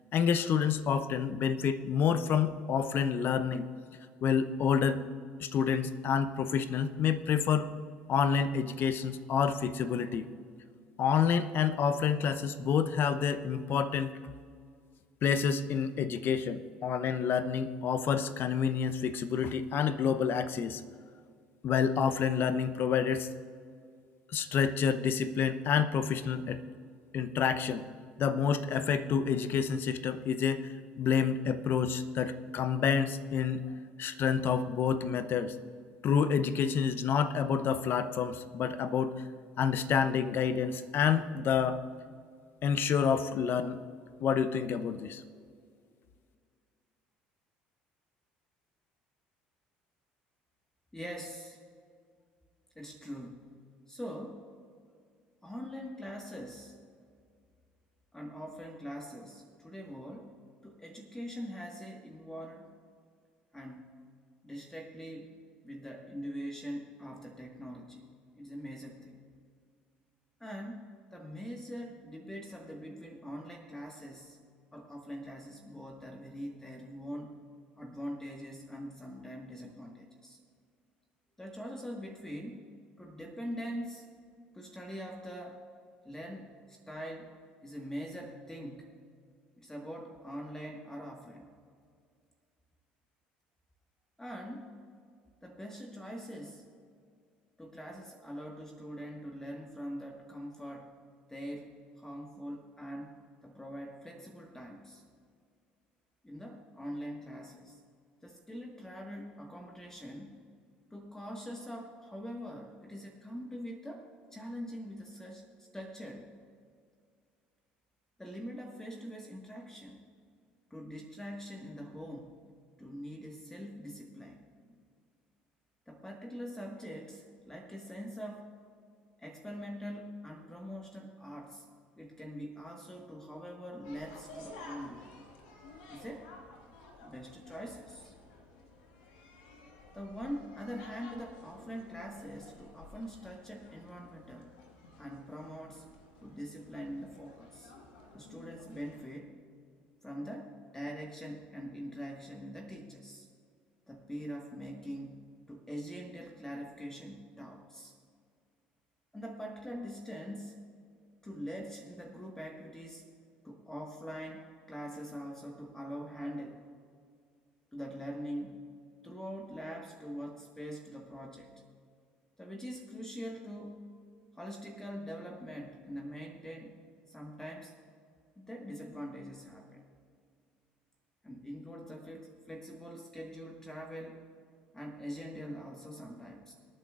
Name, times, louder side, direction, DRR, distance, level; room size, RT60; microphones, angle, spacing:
voice 1, 0.1-3.7 4.2-5.0 5.4-7.7 8.1-10.3 11.0-14.1 15.2-20.8 21.6-23.3 24.3-26.6 27.1-27.8 28.2-33.6 34.0-35.6 36.0-39.1 39.6-41.8 42.6-43.8 44.2-45.2, left 7 dB, 50° left, 12 dB, 0.8 m, -28 dB
voice 2, 50.9-51.6 52.7-53.6 53.9-54.4 55.4-56.7 58.1-60.4 60.6-62.7 63.5-63.8 64.4-65.3 65.6-68.1 68.3-69.2 70.4-74.4 74.7-77.4 77.7-80.4 81.4-82.7 83.0-84.0 84.5-85.6 86.0-87.3 87.6-89.0 89.6-91.5 94.2-94.7 95.4-96.6 97.6-101.0 101.3-105.0 106.2-107.8 108.2-110.4 110.9-116.3 118.2-120.0 120.7-122.5 122.8-124.8 125.9-128.5 129.2-131.7 132.0-135.1 135.9-136.3 137.0-138.1 139.9-144.5 145.0-145.9 146.2-147.7 148.1-149.4 150.0-153.3 153.9-157.9 159.1-160.6 161.2-163.1 163.4-166.7 167.7-168.6 169.0-171.5 172.4-173.9 174.3-176.8 177.1-177.7 178.4-179.8 181.2-184.2 184.7-186.5, equal, 10° left, 1 dB, 1.6 m, -43 dB
sound 1, 133.8-149.0, left 2 dB, 80° left, 1.7 m, -54 dB
25.0 x 9.3 x 2.5 m, 2.2 s
hypercardioid pair, 65°, 5 cm